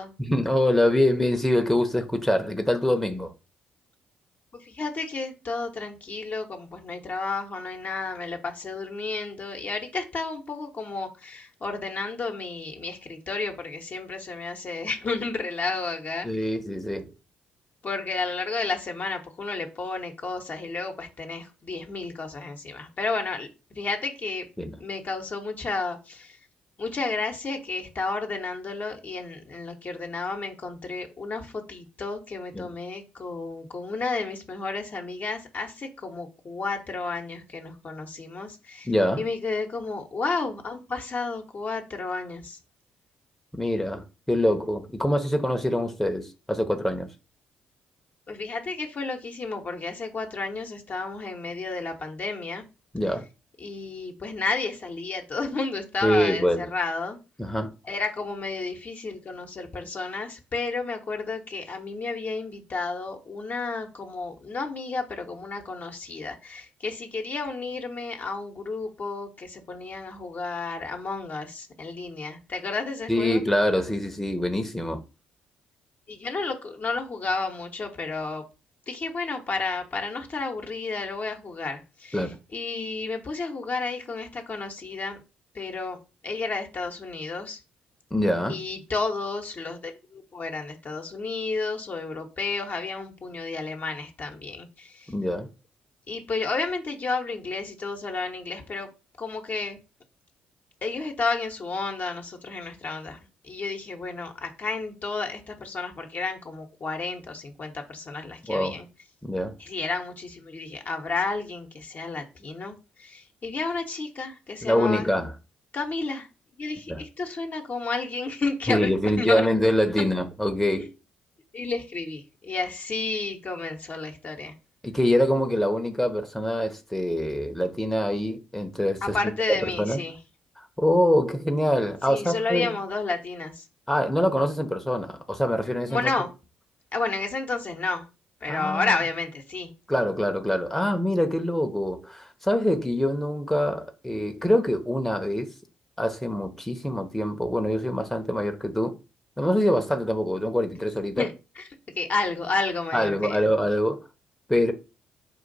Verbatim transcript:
Hola, bien, bien, Sibel, qué gusto escucharte. ¿Qué tal tu domingo? Pues fíjate que todo tranquilo, como pues no hay trabajo, no hay nada, me la pasé durmiendo y ahorita estaba un poco como ordenando mi, mi escritorio porque siempre se me hace un relajo acá, Sí, sí, sí. porque a lo largo de la semana pues uno le pone cosas y luego pues tenés diez mil cosas encima. Pero bueno, fíjate que Bien. me causó mucha, mucha gracia que estaba ordenándolo y en, en lo que ordenaba me encontré una fotito que me tomé con, con una de mis mejores amigas hace como cuatro años que nos conocimos y Ya, me quedé como, wow, han pasado cuatro años. mira, qué loco. ¿Y cómo así se conocieron ustedes hace cuatro años? Pues fíjate que fue loquísimo porque hace cuatro años estábamos en medio de la pandemia Ya. y pues nadie salía, todo el mundo estaba Sí, bueno. encerrado. Ajá. Era como medio difícil conocer personas, pero me acuerdo que a mí me había invitado una como, no amiga, pero como una conocida, que si quería unirme a un grupo que se ponían a jugar Among Us en línea. ¿Te acuerdas de ese Sí, juego? claro, sí, sí, sí, buenísimo. Y yo no lo, cu- no lo jugaba mucho, pero dije, bueno, para, para no estar aburrida, lo voy a jugar. Claro. Y me puse a jugar ahí con esta conocida, pero ella era de Estados Unidos. Ya. Y todos los del grupo eran de Estados Unidos o europeos, había un puño de alemanes también. Ya. Y pues obviamente yo hablo inglés y todos hablaban inglés, pero como que ellos estaban en su onda, nosotros en nuestra onda. Y yo dije, bueno, acá en todas estas personas, porque eran como cuarenta o cincuenta personas las que Wow. habían, Ya. y sí, eran muchísimos. Yo dije, ¿habrá alguien que sea latino? Y vi a una chica que se La llamaba única. Camila. Yo dije, Ya. esto suena como alguien que Sí, habla español. definitivamente es latina. Ok. Y le escribí. Y así comenzó la historia. Y que ella era como que la única persona, este, latina ahí entre estas Aparte cincuenta de mí, personas. sí. Oh, qué genial. Ah, o Sí, sea, solo fue. habíamos dos latinas. Ah, no la conoces en persona. O sea, me refiero en ese entonces. Bueno, ah, bueno, en ese entonces no. Pero ahora Ah, obviamente sí. claro, claro, claro. Ah, mira, qué loco. ¿Sabes de que yo nunca, eh, creo que una vez, hace muchísimo tiempo, bueno, yo soy bastante mayor que tú. No, no sé si bastante tampoco, tengo cuarenta y tres ahorita. Ok, algo, algo mayor Algo, que yo. algo, algo. Pero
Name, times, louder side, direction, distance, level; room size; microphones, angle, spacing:
voice 1, 0.2-3.3 16.2-17.1 24.6-24.8 32.5-32.7 38.8-39.2 43.5-47.1 52.9-53.2 56.0-56.7 57.4-57.7 73.1-75.0 82.1-82.4 88.1-88.6 95.1-95.5 108.5-108.8 109.2-109.5 114.6-115.3 116.9-117.0 118.7-120.9 124.8-129.2 129.6-130.0 130.6-132.8 133.9-136.0 138.5-139.0 139.9-145.5 146.0-149.0 149.4-151.3 152.9-154.0 154.5-154.7, left 1 dB, 5° left, 0.8 m, -24 dB
voice 2, 4.6-16.3 17.8-24.5 24.8-26.4 26.8-38.9 39.2-42.6 48.3-52.6 53.6-57.2 57.9-73.5 76.1-78.4 78.9-85.2 85.5-86.0 86.2-87.6 88.5-95.1 96.1-98.9 99.2-99.8 100.8-108.9 109.6-115.1 115.7-116.3 116.6-118.9 119.2-119.4 121.5-124.5 129.1-130.2 132.1-133.6 135.9-136.3 136.9-138.0 138.4-139.7 151.2-151.3 151.6-151.7 151.9-153.5, left 3 dB, 40° left, 1.0 m, -31 dB
4.6 x 2.5 x 4.0 m
hypercardioid pair, 45°, 4 cm